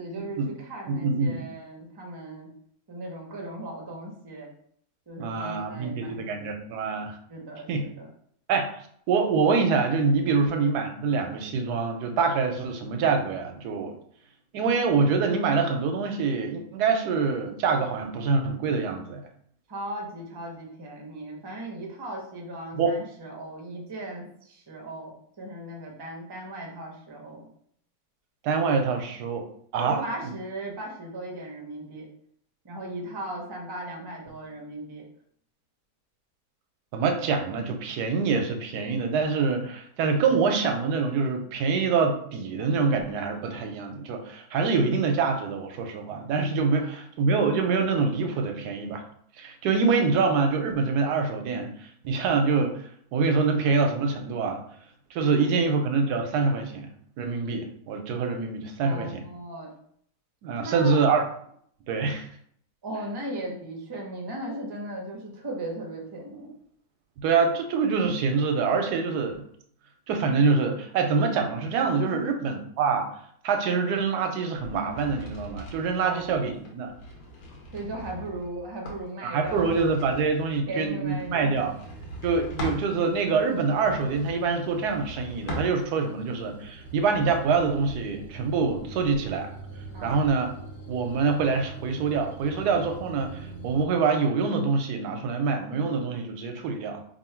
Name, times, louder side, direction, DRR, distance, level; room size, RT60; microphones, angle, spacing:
voice 1, 0.0-2.5 2.9-4.5 5.1-6.2 7.3-8.1 10.2-10.5 19.7-27.5 29.8-32.1 32.6-35.1 46.7-46.9 55.2-55.6 58.8-59.7 60.5-61.1 62.8-66.5 72.0-72.3 76.0-76.5 77.7-79.8 80.7-81.7 86.0-86.1 89.9-90.2, right 1 dB, 35° right, 0 dB, 0.4 m, -37 dB
voice 2, 0.9-1.4 5.2-7.2 7.7-7.8 8.5-8.8 9.1-14.0 14.5-19.2 22.8-22.9 28.4-29.5 29.7-30.3 36.9-49.0 49.4-52.8 53.1-54.6 55.1-56.9 57.2-59.2 60.4-61.2 61.9-62.3 67.2-69.4 70.1-73.1 73.4-76.9 79.2-81.7 82.2-89.5 90.0-90.5 90.9-97.0, right 4 dB, 85° right, 5 dB, 1.2 m, -25 dB
sound 1, 74.5-82.9 83.7-86.2 86.7-90.3, equal, 70° left, 1.3 m, -41 dB
sound 2, 81.6-93.9, right 3 dB, 90° left, 1.5 m, -44 dB
3.1 x 2.5 x 4.3 m, 0.65 s
omnidirectional pair, 1.7 m